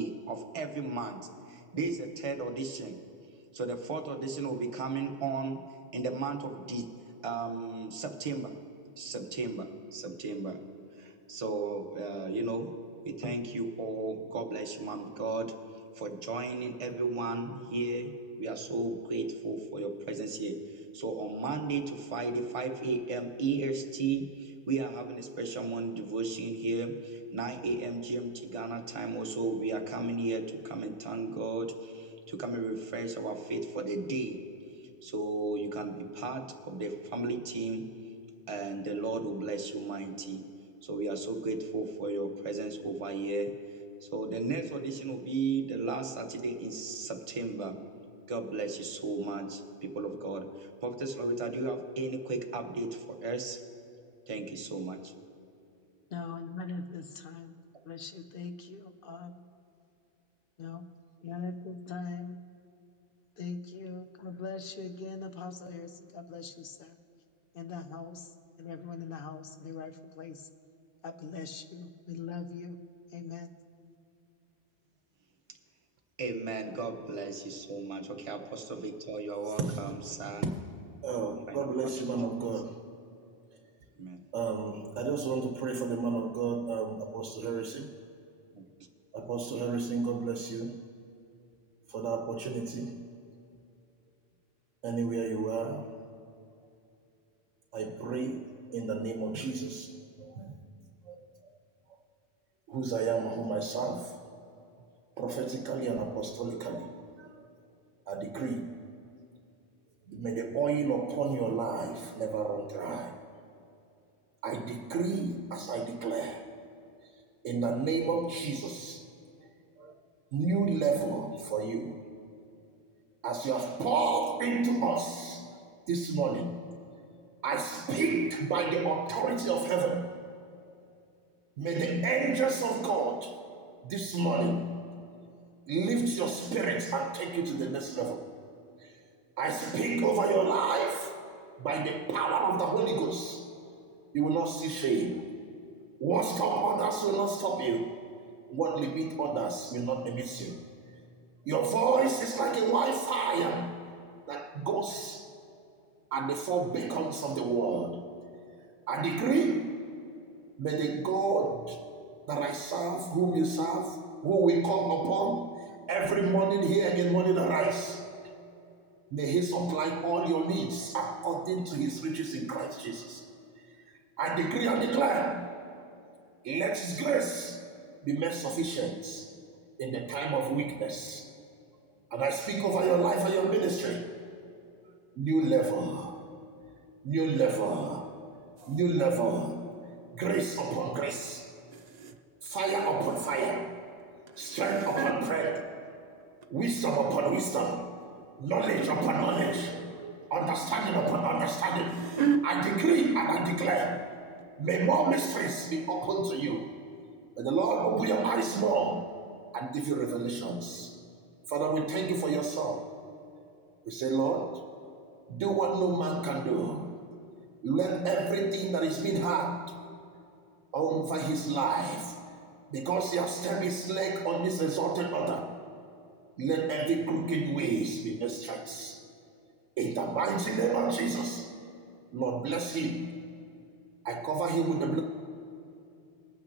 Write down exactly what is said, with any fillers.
of every month. This is the third audition. So the fourth audition will be coming on in the month of the, um, September. September. September. So, uh, you know, we thank you all. God bless you, man of God, for joining everyone here. We are so grateful for your presence here. So on Monday to Friday, five a.m. E S T, we are having a special morning devotion here. nine a.m. G M T Ghana time also, we are coming here to come and thank God, to come and refresh our faith for the day. So you can be part of the family team, and the Lord will bless you mighty. So we are so grateful for your presence over here. So the next audition will be the last Saturday in September. God bless you so much, people of God. Prophetess Loretta, do you have any quick update for us? Thank you so much. No, not at this time. Bless you. Thank you. Um, no, not at this time. Thank you. God bless you again, Apostle Harrison. God bless you, sir. In the house and everyone in the house in their rightful place. God bless you. We love you. Amen. Amen. God bless you so much. Okay, Apostle Victor, you're welcome, sir. Uh, God bless you, man of God. Amen. Um, I just want to pray for the man of God, um, Apostle Harrison. Apostle Harrison, God bless you for the opportunity. Anywhere you are, I pray in the name of Jesus, whose I am, whom I serve, prophetically and apostolically. I decree, may the oil upon your life never run dry. I decree as I declare, in the name of Jesus, new level for you. As you have poured into us this morning, I speak by the authority of heaven. May the angels of God this morning lift your spirits and take you to the next level. I speak over your life by the power of the Holy Ghost. You will not see shame. What stop others will not stop you. What limit others will not limit you. Your voice is like a wildfire that goes at the four beacons of the world. I decree, may the God that I serve, whom you serve, who we call upon every morning here in Morning Arise, may He supply all your needs according to His riches in Christ Jesus. I decree and declare, let His grace be made sufficient in the time of weakness. And I speak over your life and your ministry. New level, new level, new level, grace upon grace, fire upon fire, strength upon strength, wisdom upon wisdom, knowledge upon knowledge, understanding upon understanding. I decree and I declare, may more mysteries be open to you. May the Lord open your eyes more and give you revelations. Father, we thank you for your son. We say, Lord, do what no man can do. Let everything that is being had over his life, because he has stepped his leg on this exalted altar, let every crooked ways be made straight. In the mighty name of Jesus, Lord, bless him. I cover him with the blood.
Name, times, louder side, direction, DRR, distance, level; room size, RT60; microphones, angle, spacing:
voice 1, 0.0-3.0 3.5-5.6 5.9-6.9 7.2-8.6 9.0-10.6 11.0-12.7 13.1-15.5 16.0-18.1 18.4-34.4 35.0-37.8 38.5-40.5 40.8-43.5 44.1-47.8 48.3-53.6 54.3-55.1 76.2-80.4 81.2-81.7 84.0-84.2 88.5-88.6, right 3 dB, 35° right, 4 dB, 0.7 m, -35 dB
voice 2, 56.1-57.6 57.8-59.4 60.6-60.8 61.2-62.4 63.4-67.0 67.5-70.5 71.0-72.8 73.1-73.5, left 5 dB, 60° left, 8 dB, 0.7 m, -41 dB
voice 3, 79.4-79.9 80.4-80.5 81.0-82.8 84.3-87.9 89.1-90.8 91.9-93.0 94.8-95.9 97.7-100.5 101.1-101.5 102.7-104.2 105.2-107.5 108.1-108.8 110.1-113.2 114.4-116.4 117.4-119.1 119.8-120.0 120.3-122.0 123.2-125.5 125.9-126.8 127.4-130.1 131.6-133.4 133.8-134.8 135.7-138.3 138.8-139.0 139.4-141.2 141.6-143.5 144.1-145.3 146.0-147.9 148.5-150.6 151.4-153.9 154.3-155.3 156.1-158.0 158.9-159.8 160.6-161.8 162.3-168.1 169.1-173.3 173.7-173.8 174.2-175.5 176.4-177.6 178.0-179.3 179.8-181.3 182.1-184.2 185.2-186.2 187.0-188.1 188.6-189.7 190.1-191.5 192.4-193.8 194.4-195.8 196.5-197.9 198.4-204.1 204.6-206.7 207.4-209.0 209.5-211.0 211.5-212.8 213.8-214.6 215.3-216.9 217.6-219.8 220.7-222.2 222.7-225.6 226.4-229.1 229.8-231.5 232.1-233.3 234.0-235.0, right 4 dB, 85° right, 4 dB, 1.0 m, -30 dB
sound 1, 188.6-188.8 191.7-192.2 192.5-193.7 194.3-195.2 196.2-197.0 197.5-197.8 198.8-198.9 199.2-199.7 201.2-202.4 203.3-203.5 203.7-203.8 204.4-204.5, right 7 dB, 60° right, 0.4 m, -34 dB
21.0 x 8.8 x 2.6 m, 2.7 s
omnidirectional pair, 1.3 m